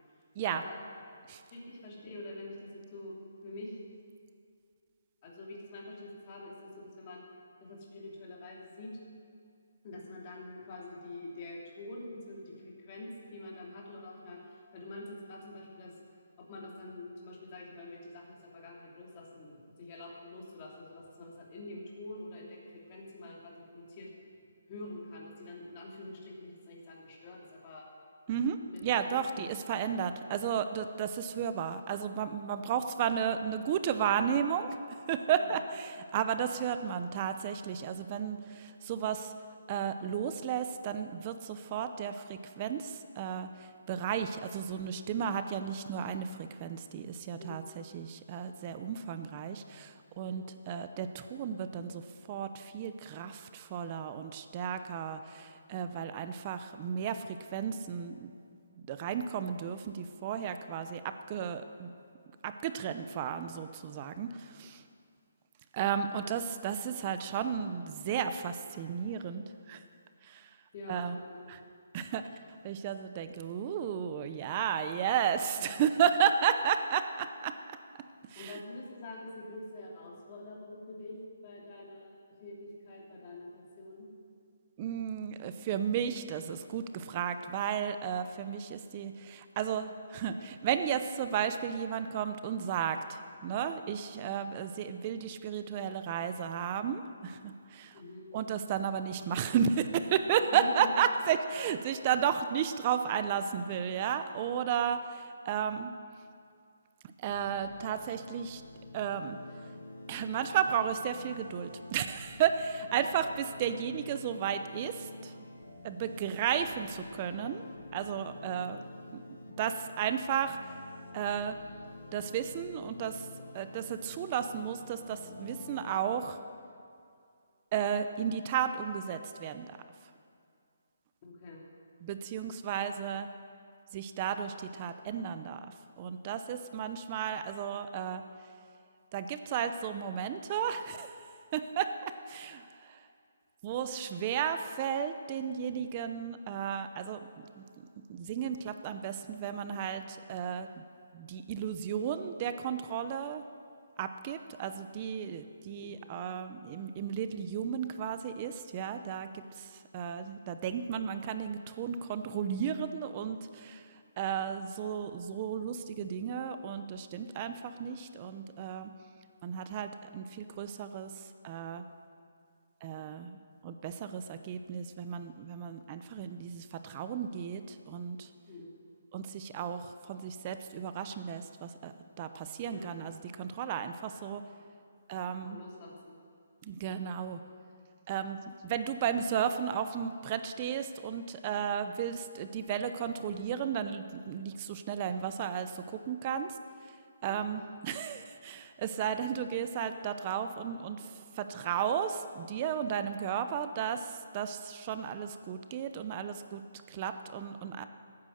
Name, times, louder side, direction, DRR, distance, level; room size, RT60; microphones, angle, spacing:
voice 1, 0.4-0.8 1.5-3.1 3.4-3.7 5.2-7.3 7.6-8.9 9.8-15.9 16.4-24.1 24.7-27.8 28.7-28.8 32.9-33.0 35.4-35.6 47.4-47.5 50.2-50.5 70.7-71.5 75.6-75.7 78.4-81.2 81.4-82.1 82.4-84.1 93.8-93.9 97.9-98.3 100.5-100.9 131.2-131.6 155.8-156.1 178.5-178.7 182.7-182.9 185.3-186.2 197.2-197.4, left 2 dB, 30° left, -3 dB, 2.9 m, -46 dB
voice 2, 28.3-34.8 35.1-39.3 39.7-58.3 58.7-61.9 62.4-64.8 65.7-69.8 70.2-70.5 70.9-71.2 71.5-71.6 71.9-72.2 72.6-77.5 78.3-78.6 84.8-98.0 98.3-105.9 107.2-108.6 108.9-109.4 110.1-115.3 115.8-117.6 117.9-118.8 119.1-119.2 119.6-120.7 121.1-121.6 122.1-123.3 123.5-126.4 127.7-129.8 132.0-133.3 133.9-135.7 136.0-138.2 139.1-141.1 141.5-143.0 143.6-147.6 148.1-150.8 151.1-153.4 154.0-168.9 169.4-171.8 172.8-178.3 179.1-184.4 185.1-185.6 186.6-187.4 188.1-196.6 197.2-206.6 206.9-207.8, right 8 dB, 25° right, 10 dB, 0.6 m, -33 dB
sound 1, 107.3-125.9, left 2 dB, 70° left, 2.0 m, -48 dB
16.5 x 9.6 x 6.4 m, 2.4 s
hypercardioid pair, 165°, 0 cm